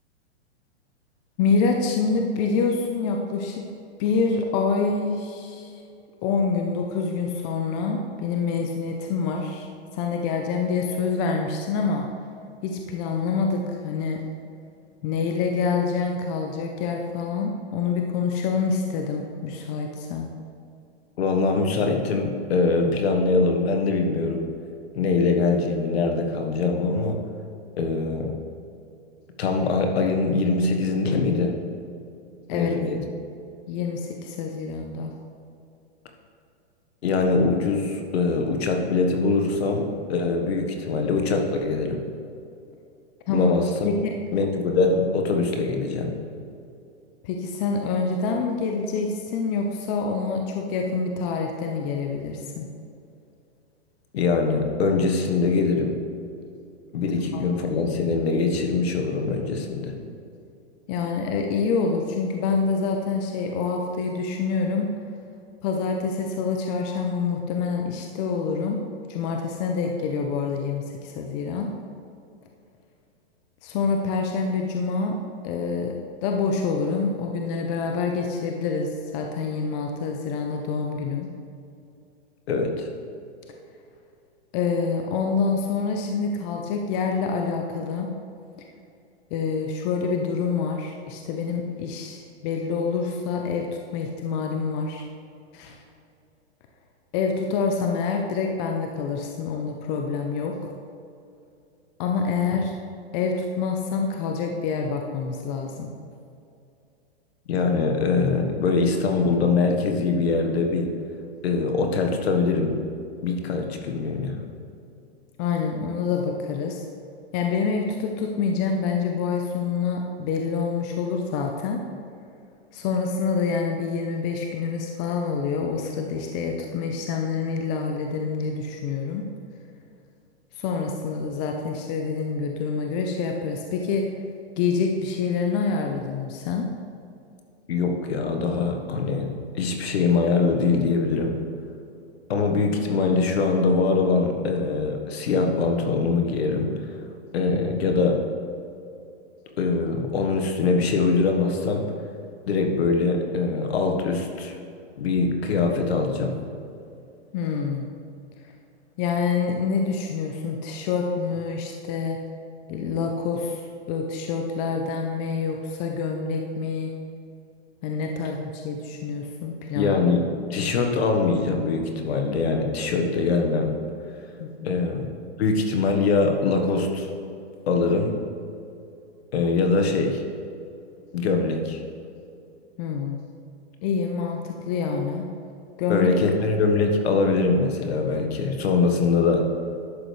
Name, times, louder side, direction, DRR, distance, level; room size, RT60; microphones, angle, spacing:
voice 1, 1.4-3.7 4.0-5.7 6.2-9.7 9.9-12.1 12.6-14.2 15.0-20.3 32.5-32.7 33.7-35.1 43.3-43.5 43.8-44.1 47.2-52.7 57.3-57.4 60.9-64.9 65.6-68.8 69.1-71.7 73.6-75.2 75.4-75.9 76.2-81.3 84.5-88.1 89.3-93.7 93.9-95.1 95.5-95.8 97.1-100.7 102.0-102.7 103.1-105.9 115.4-116.8 117.3-121.8 122.7-129.3 130.6-134.1 134.6-136.7 157.3-157.9 159.0-162.2 162.7-166.9 167.8-169.9 174.4-174.8 182.8-183.2 183.8-185.2 185.8-186.1, left 5 dB, 40° left, 2 dB, 0.8 m, -26 dB
voice 2, 21.2-24.5 24.9-27.2 27.8-28.3 29.4-31.6 32.5-33.0 37.0-42.0 43.3-43.9 44.3-46.2 54.1-56.0 56.9-59.9 82.5-82.9 107.5-110.9 111.4-112.8 113.2-114.3 137.7-139.3 139.5-141.3 142.3-146.7 147.3-148.2 149.6-151.9 152.5-154.6 155.0-156.3 169.7-170.2 170.5-173.7 174.6-175.1 175.4-177.1 177.7-178.1 179.3-180.2 181.1-181.8 185.9-189.5, left 4 dB, 70° left, 3 dB, 1.5 m, -23 dB
11.5 x 7.6 x 3.3 m, 2.5 s
hypercardioid pair, 130°, 33 cm